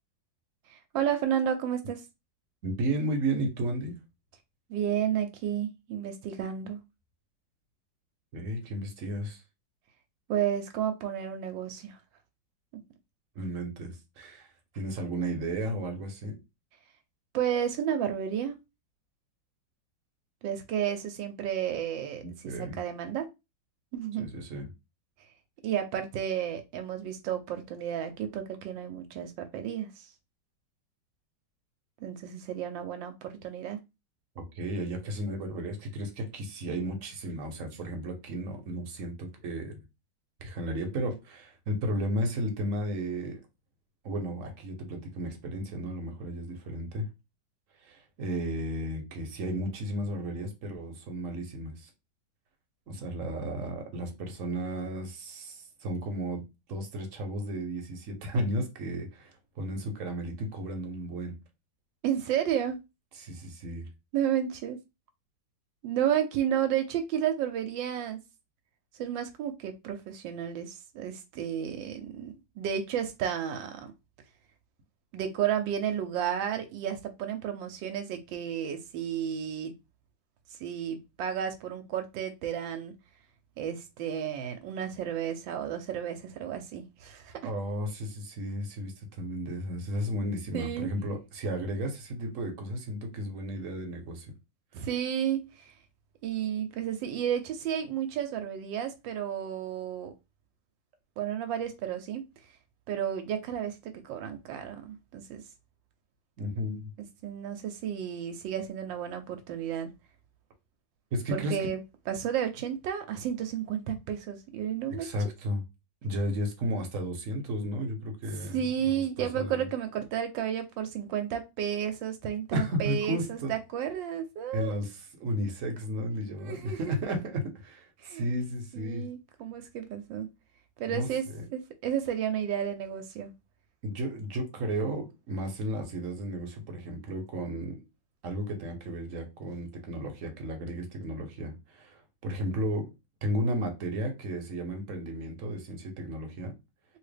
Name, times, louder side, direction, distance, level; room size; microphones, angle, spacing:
voice 1, 0.7-2.0 4.7-6.8 10.3-12.0 17.3-18.6 20.4-23.3 23.9-24.3 25.6-30.1 32.0-33.8 62.0-62.8 64.1-64.8 65.8-68.2 69.0-73.9 75.1-79.7 80.6-82.9 83.6-87.4 90.5-90.9 94.7-95.7 96.2-100.1 101.2-102.2 102.9-103.8 104.0-105.4 107.2-109.9 111.3-111.8 112.1-115.1 118.5-124.7 126.3-126.8 128.0-128.3 128.7-130.3 130.8-131.2 131.5-133.3, right 9 dB, 85° right, 1.3 m, -32 dB
voice 2, 2.6-3.9 8.3-9.4 13.3-16.4 22.2-22.8 24.2-24.7 34.4-39.8 40.4-43.4 44.0-47.1 47.8-51.9 52.9-56.4 56.7-61.3 63.1-63.9 87.4-94.3 94.7-94.9 106.4-106.9 111.1-111.6 115.0-115.6 116.0-118.6 118.9-119.7 122.5-123.5 124.5-129.1 130.8-131.4 133.8-137.8 138.2-142.9 143.2-146.5, equal, 55° right, 1.0 m, -33 dB
2.9 x 2.8 x 3.3 m
omnidirectional pair, 2.0 m